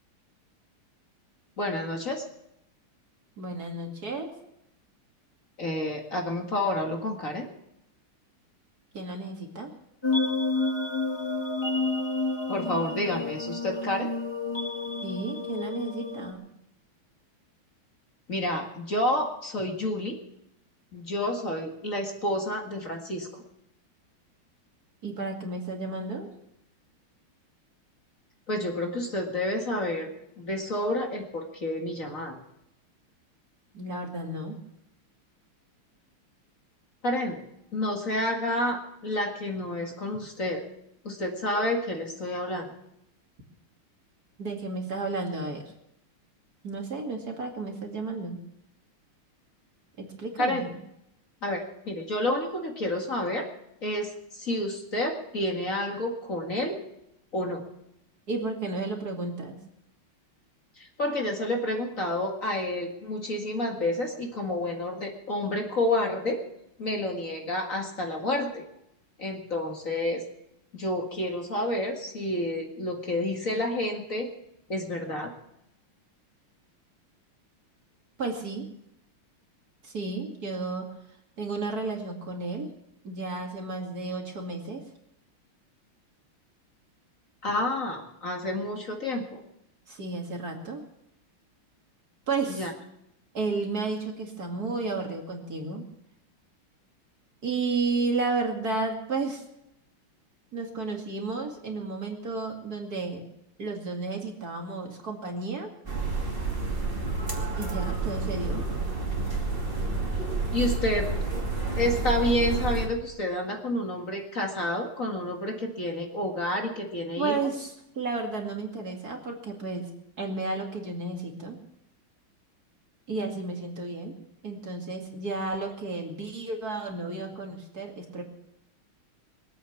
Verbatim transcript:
Buenas noches. Buenas noches. Eh, hágame un favor, hablo con Karen. ¿Quién la necesita? Por favor, dígame, ¿es usted Karen? Sí, ¿quién la necesita? Mira, yo soy Julie, yo soy la esposa de Francisco. ¿Y para qué me estás llamando? Pues yo creo que usted debe saber de sobra el porqué de mi llamada. La verdad no. Karen, no se haga la que no es con usted. Usted sabe de qué le estoy hablando. ¿De qué me estás hablando? A ver. No sé, no sé para qué me estás llamando. Explícame. Karen, a ver, mire, yo lo único que quiero saber es si usted tiene algo con él o no. ¿Y por qué no me lo preguntas? Porque ya se lo he preguntado a él muchísimas veces y como buen orde- hombre cobarde me lo niega hasta la muerte. Entonces, yo quiero saber si lo que dice la gente es verdad. Pues sí, sí, yo tengo una relación con él ya hace más de ocho meses. Ah, hace mucho tiempo. Sí, hace rato. Pues Ya. él me ha dicho que está muy aburrido contigo. Y la verdad, pues nos conocimos en un momento donde los dos necesitábamos compañía y ya todo se dio. ¿Y usted está bien sabiendo que usted anda con un hombre casado, con un hombre que tiene hogar y que tiene hijos? Pues la verdad no me interesa porque pues él me da lo que yo necesito y así me siento bien. Entonces ya lo que él viva o no viva con usted es pre-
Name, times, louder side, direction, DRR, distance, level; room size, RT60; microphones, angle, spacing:
voice 1, 1.6-2.2 5.6-7.5 12.5-14.1 18.3-20.2 20.9-23.3 28.5-30.1 30.4-32.4 37.0-37.4 37.7-40.6 41.0-42.7 50.4-50.6 51.4-53.5 53.8-56.8 57.3-57.6 60.8-66.4 66.8-68.6 69.2-70.2 70.7-74.3 74.7-75.3 87.4-89.4 92.5-92.7 110.5-111.1 111.8-117.4, left 1 dB, 40° left, 2 dB, 2.2 m, -29 dB
voice 2, 3.4-4.3 8.9-9.7 15.0-16.5 25.0-26.3 33.7-34.6 44.4-45.6 46.6-48.4 50.0-50.8 58.3-59.6 78.2-78.7 79.8-80.9 81.4-82.7 83.0-84.8 89.9-90.8 92.3-92.7 93.3-95.8 97.4-99.4 100.5-103.3 103.6-105.7 107.5-108.6 116.5-116.6 117.2-119.9 120.2-121.6 123.1-124.1 124.4-128.2, right 3 dB, 45° right, 2 dB, 2.6 m, -32 dB
sound 1, 10.0-16.3, left 3 dB, 15° left, 0.9 m, -30 dB
sound 2, 105.9-112.9, right 3 dB, 25° right, 2.8 m, -29 dB
22.5 x 8.7 x 7.1 m, 0.82 s
omnidirectional pair, 2.3 m